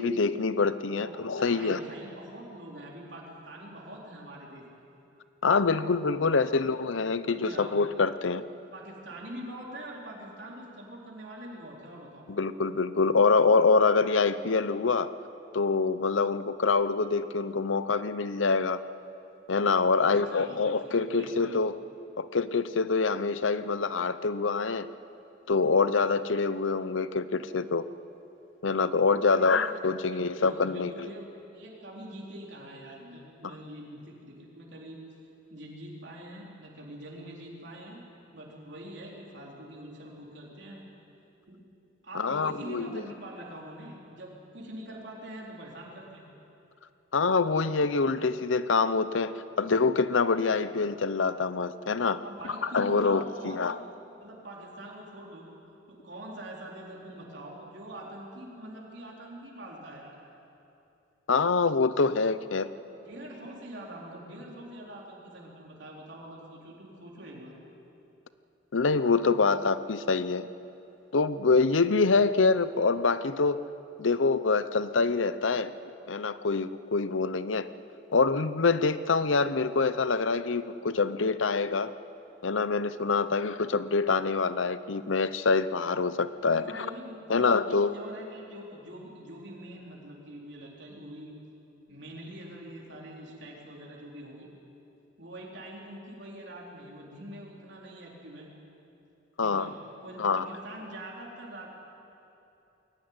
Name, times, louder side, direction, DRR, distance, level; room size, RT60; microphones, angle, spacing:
voice 1, 0.0-1.8 5.4-8.4 12.3-15.1 15.5-18.8 19.5-21.7 22.2-24.9 25.5-27.8 28.6-31.1 42.1-43.0 47.1-52.2 52.6-53.8 61.3-62.7 68.7-70.5 71.1-73.6 74.0-75.7 76.1-77.7 78.1-81.9 82.4-86.9 87.3-87.9 99.4-99.7 100.2-100.5, left 4 dB, 90° left, 14 dB, 0.8 m, -25 dB
voice 2, 1.0-4.7 6.3-6.6 7.2-7.8 8.7-12.3 20.0-21.6 29.3-29.6 30.0-35.0 35.5-38.0 38.3-40.8 41.5-41.6 42.0-46.2 52.2-53.8 54.2-55.5 55.9-60.1 62.7-67.6 86.5-91.3 91.9-94.5 95.2-98.5 99.4-101.7, right 1 dB, 65° right, -3 dB, 4.1 m, -44 dB
22.0 x 17.0 x 9.7 m, 2.8 s
head